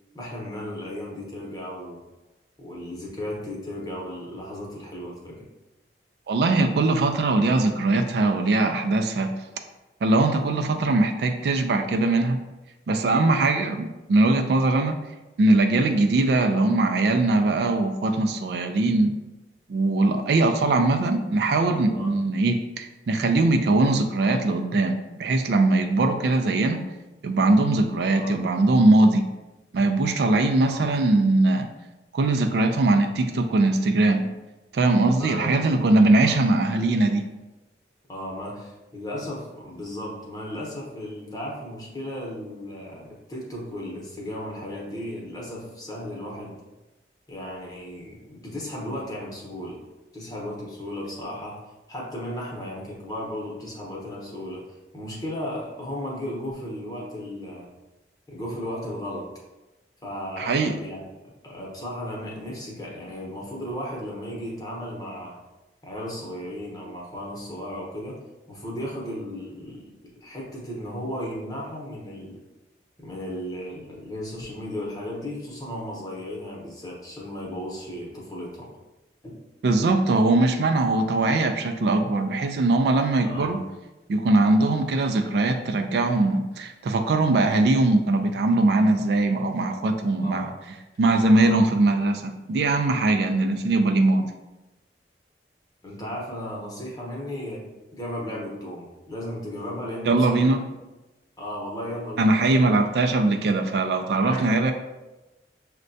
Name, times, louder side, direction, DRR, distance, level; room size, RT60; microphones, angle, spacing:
voice 1, 0.1-2.0 2.6-5.5 15.8-15.9 21.9-22.1 28.1-28.4 30.6-30.9 35.1-35.6 36.2-36.4 38.1-46.6 47.3-49.8 50.1-51.6 51.9-54.6 54.9-57.7 58.3-59.3 60.0-61.1 61.4-65.3 65.8-68.2 68.5-72.4 73.0-78.7 79.2-79.4 83.2-83.6 90.2-90.5 91.4-91.5 95.8-97.7 97.9-100.5 101.4-102.6 104.1-104.5, left 1 dB, 20° left, -4 dB, 0.8 m, -35 dB
voice 2, 6.3-9.3 10.0-12.4 12.9-15.0 15.4-19.1 19.7-26.8 27.2-29.3 29.7-31.7 32.1-34.3 34.7-37.2 60.4-60.7 79.6-83.6 84.1-90.5 91.0-94.3 100.1-100.6 102.2-104.7, right 2 dB, 65° right, 5 dB, 0.3 m, -21 dB
6.3 x 2.2 x 2.6 m, 1.1 s
head